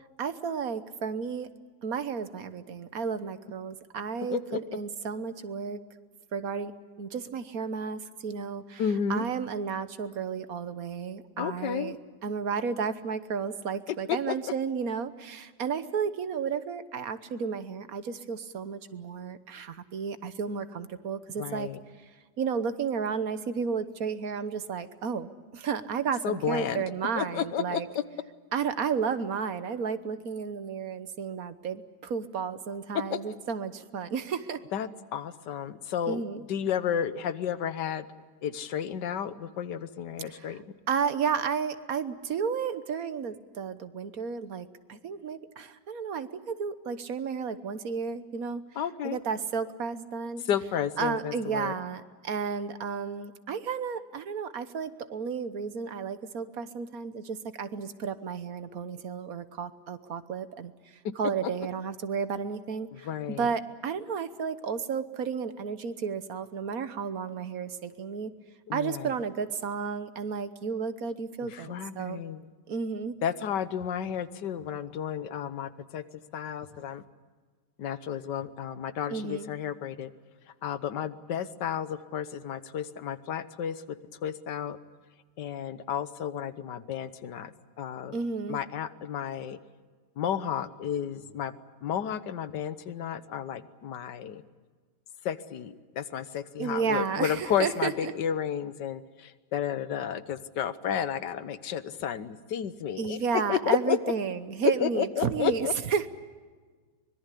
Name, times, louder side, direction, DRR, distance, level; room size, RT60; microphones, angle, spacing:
voice 1, 0.2-1.5 1.8-5.8 6.3-6.7 7.0-8.8 9.1-12.0 12.2-21.7 22.4-27.9 28.5-34.6 36.1-36.4 40.3-40.6 40.9-48.6 49.0-50.4 51.0-63.1 63.4-68.3 68.7-72.2 72.7-73.2 79.1-79.5 88.1-88.6 96.6-98.1 103.0-106.1, right 6 dB, 60° right, 12 dB, 1.5 m, -32 dB
voice 2, 8.8-9.2 11.4-11.9 14.1-14.3 21.4-21.8 26.2-26.8 27.1-27.8 33.1-33.2 34.7-36.2 36.5-38.0 38.4-40.6 48.8-49.2 50.5-51.7 61.4-61.5 62.9-63.5 68.7-69.1 71.5-72.4 73.2-76.0 76.3-77.0 77.8-80.1 80.6-83.8 84.2-84.8 85.4-87.5 87.8-88.2 88.5-89.6 90.2-91.5 91.8-94.4 95.2-103.2 103.5-104.0 104.8-105.7, left 8 dB, 90° left, 14 dB, 1.6 m, -32 dB
24.5 x 21.5 x 8.4 m, 1.5 s
omnidirectional pair, 1.8 m